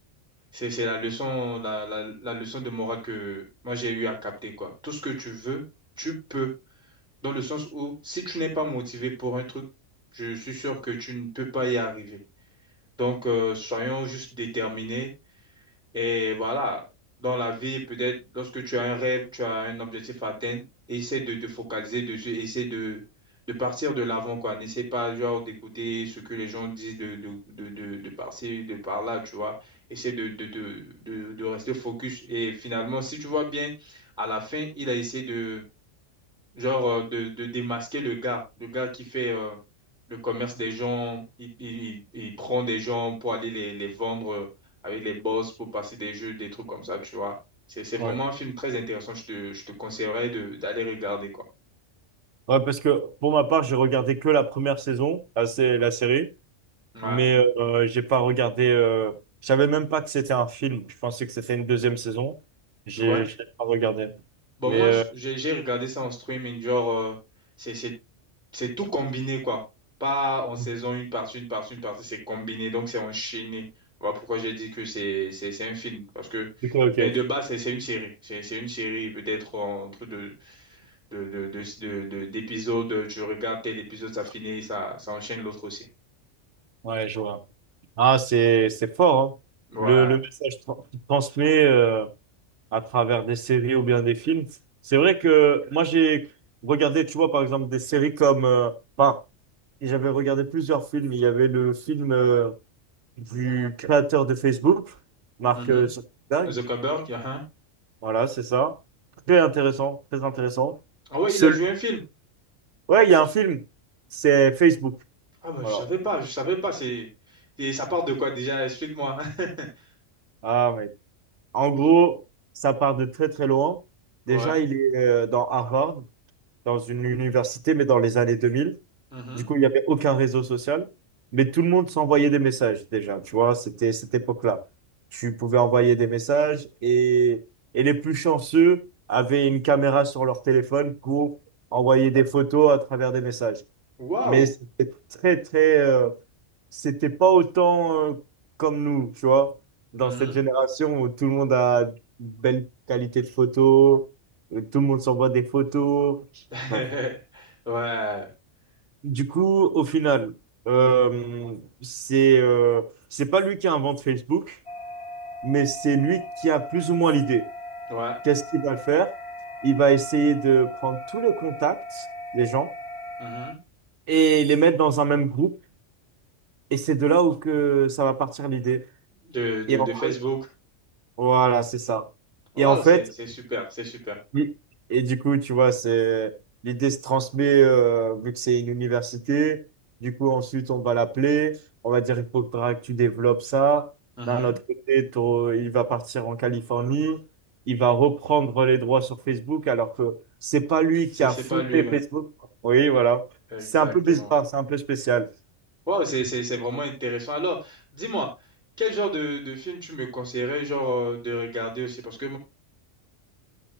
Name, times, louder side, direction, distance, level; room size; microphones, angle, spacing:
voice 1, 0.5-5.6 6.0-6.5 7.2-9.6 10.1-12.2 13.0-15.1 15.9-16.8 17.2-23.0 23.5-35.6 36.5-39.6 40.1-44.5 44.8-47.3 47.8-51.3 56.9-57.2 63.0-63.2 64.6-67.2 67.6-67.9 68.5-69.6 70.0-73.6 74.0-76.5 77.0-80.7 81.1-85.9 89.7-90.1 105.6-105.9 106.4-107.4 111.1-112.0 115.4-117.1 117.6-119.7 124.3-124.5 129.1-129.5 144.0-144.5 150.0-150.4 156.5-158.3 167.9-168.2 173.2-173.5 179.3-180.4 182.5-183.1 183.5-184.2 194.2-194.5 201.2-201.9 203.5-204.3 205.9-208.3 208.8-212.4, equal, 5° right, 4.6 m, -30 dB
voice 2, 52.5-56.3 57.0-59.2 59.4-62.3 62.9-63.3 63.6-64.1 64.7-65.0 76.6-77.1 86.8-87.4 88.0-89.3 89.8-90.8 91.1-92.1 92.7-94.5 94.8-96.2 96.6-98.7 99.0-99.2 99.8-102.5 103.3-104.9 105.4-106.0 106.3-106.6 108.0-108.7 109.3-110.7 111.3-111.6 112.9-113.6 114.1-114.9 115.6-115.8 120.4-120.9 121.5-122.2 122.6-123.8 124.3-126.0 126.7-128.8 129.3-130.9 131.3-134.6 135.1-137.4 137.7-138.8 139.1-141.3 141.7-143.6 144.3-144.5 144.8-144.9 145.2-146.1 146.7-148.2 148.6-149.5 149.9-151.9 152.2-152.6 152.9-154.1 154.5-156.2 156.7-156.8 159.0-160.3 160.7-164.6 165.4-167.5 168.2-169.1 169.6-172.0 172.3-172.7 174.1-175.5 176.7-178.8 179.7-180.1 181.2-182.1 182.6-183.0 184.3-184.5 184.9-186.3 186.6-189.6 190.0-191.6 191.8-193.9 194.3-194.6 194.9-197.2 197.7-202.2 202.6-203.2 203.6-205.3, right 7 dB, 65° right, 1.2 m, -21 dB
sound 1, 164.7-173.5, left 1 dB, 30° left, 0.9 m, -37 dB
16.0 x 6.6 x 2.8 m
omnidirectional pair, 1.3 m